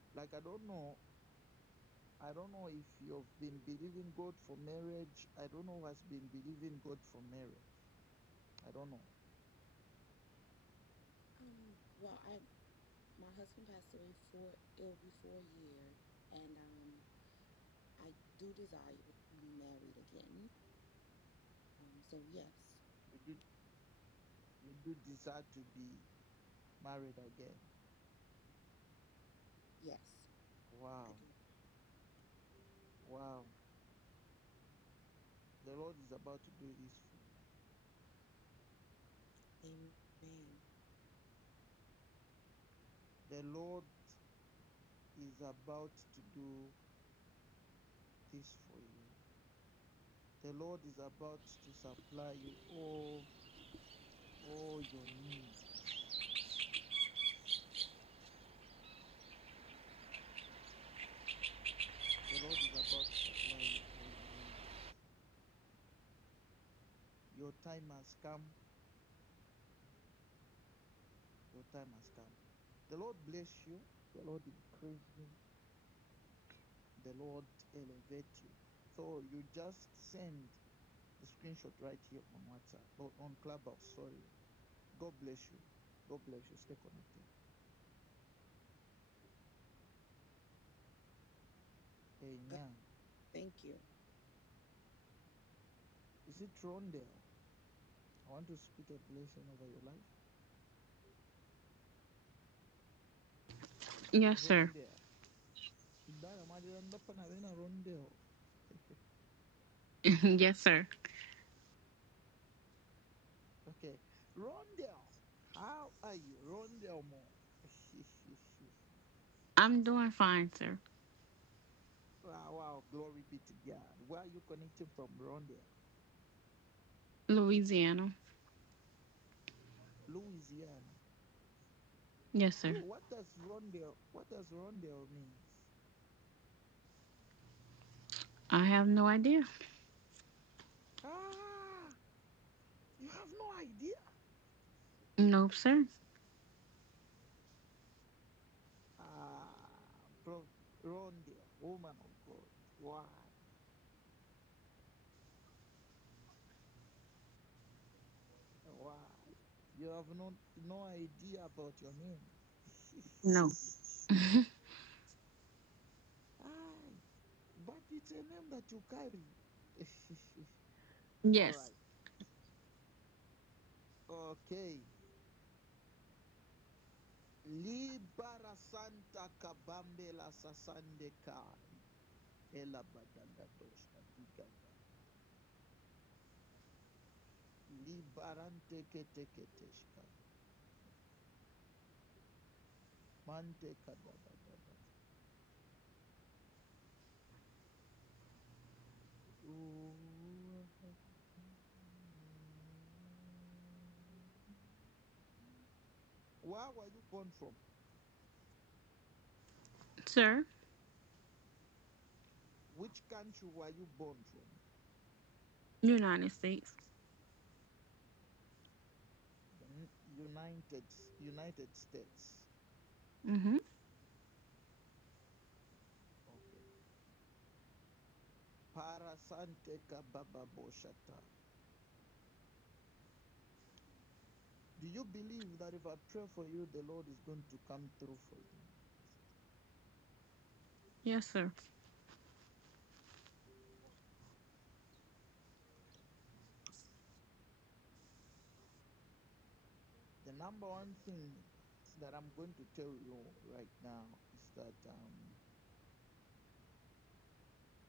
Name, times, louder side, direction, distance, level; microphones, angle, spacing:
voice 1, 0.1-1.0 2.2-7.6 8.6-9.1 20.6-20.7 23.1-23.4 24.6-26.1 26.8-27.8 30.7-31.3 32.5-33.6 35.6-37.4 43.2-44.2 45.2-46.8 48.3-49.1 50.4-53.3 54.2-56.1 62.3-65.0 67.3-68.6 71.5-72.4 72.9-73.9 74.1-75.4 76.5-76.6 77.0-78.6 78.9-80.5 81.2-84.3 84.9-85.7 86.1-87.3 89.2-89.4 92.2-92.8 96.3-97.2 98.2-100.1 101.0-101.1 104.4-104.9 106.1-108.1 108.7-109.0 109.6-109.7 113.7-115.1 115.4-117.3 117.6-118.7 122.2-125.7 130.0-131.0 132.2-135.6 141.0-142.0 142.8-144.2 145.0-145.1 147.2-147.3 149.0-152.5 152.8-153.3 158.6-159.4 159.7-162.4 162.6-163.7 166.4-169.4 169.7-171.0 171.4-171.7 172.4-172.5 174.1-175.3 177.4-181.9 182.5-184.8 187.7-190.1 193.2-194.8 199.2-205.7 206.4-207.6 212.7-214.6 219.5-222.5 226.3-226.8 228.7-231.3 233.9-234.0 234.8-238.7 243.5-243.9 245.6-246.1 247.9-248.0 248.6-248.7 249.9-251.5 251.9-255.4, right 1 dB, 15° right, 1.6 m, -55 dB
voice 2, 11.4-12.5 13.2-15.9 16.3-17.4 18.0-19.0 19.3-20.5 21.8-22.8 29.8-30.3 31.1-31.3 39.6-39.9 40.2-40.6 92.5-92.6 93.3-93.9, left 2 dB, 60° left, 2.0 m, -57 dB
sound 1, 51.9-52.2 52.4-64.9, right 7 dB, 30° right, 1.1 m, -45 dB
voice 3, 103.8-104.7 105.6-105.7 110.0-110.9 111.1-111.3 119.6-120.8 127.3-128.1 132.3-132.8 138.1-139.7 145.2-145.9 163.2-163.6 164.1-164.9 171.2-171.5 210.1-210.5 215.8-216.6 223.2-223.6 241.0-241.5, right 6 dB, 80° right, 0.5 m, -31 dB
head